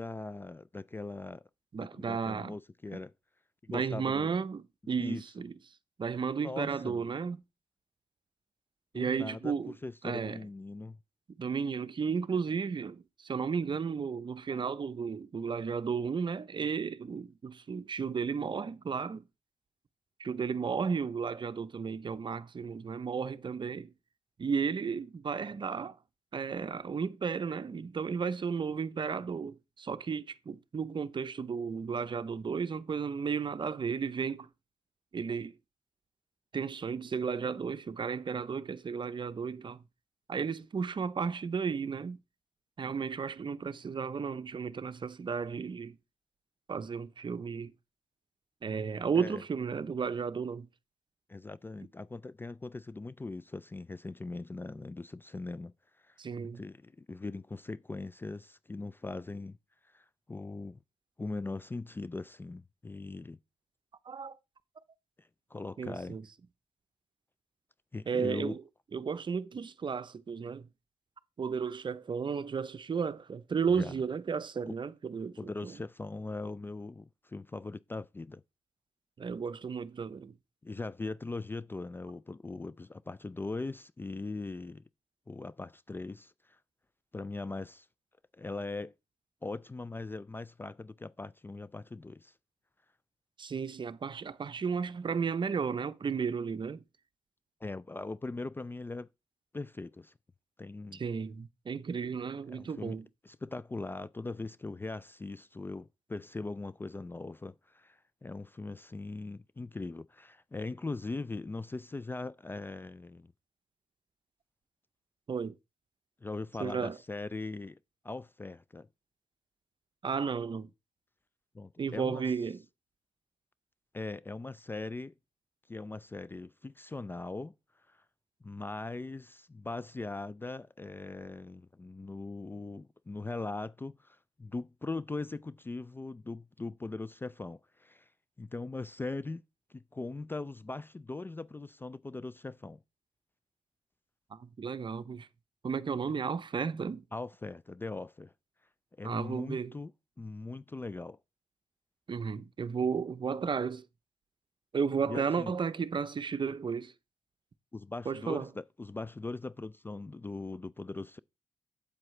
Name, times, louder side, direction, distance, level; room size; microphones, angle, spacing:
voice 1, 0.0-1.4 1.9-3.1 3.6-4.4 5.0-5.2 6.4-7.1 8.9-9.5 9.8-11.0 49.2-49.4 51.3-55.7 56.1-56.2 56.5-59.6 59.9-60.8 61.2-63.4 65.2-66.1 67.9-68.6 73.7-73.9 74.7-74.8 75.4-78.4 80.6-84.8 85.3-86.6 87.1-87.9 88.3-88.9 89.4-92.3 97.6-99.1 99.5-100.1 100.6-101.0 102.5-103.0 103.2-113.3 116.2-117.8 118.0-118.9 121.5-122.2 123.9-125.1 125.7-127.5 127.9-128.0 128.4-138.1 138.4-139.4 139.7-142.8 147.1-148.3 149.0-149.9 150.2-151.2 155.1-155.5 157.7-161.2, left 3 dB, 20° left, 0.3 m, -40 dB
voice 2, 1.7-2.6 3.7-5.5 6.0-7.4 8.9-9.8 10.0-10.4 11.4-19.2 20.2-23.9 24.4-26.0 26.3-34.5 35.1-35.5 36.5-39.8 40.3-42.2 42.8-46.0 46.7-47.7 48.6-50.7 56.2-56.6 64.1-64.3 65.8-66.3 68.1-68.6 68.9-70.6 71.4-75.8 79.2-80.3 93.4-96.8 100.9-103.1 115.3-115.6 116.6-117.0 120.0-120.7 121.8-122.6 144.3-145.3 145.6-147.0 149.0-149.7 152.1-153.8 154.7-156.9 158.1-158.5, right 6 dB, 45° right, 0.6 m, -33 dB
8.4 x 7.5 x 3.2 m
cardioid pair, 65°, 11 cm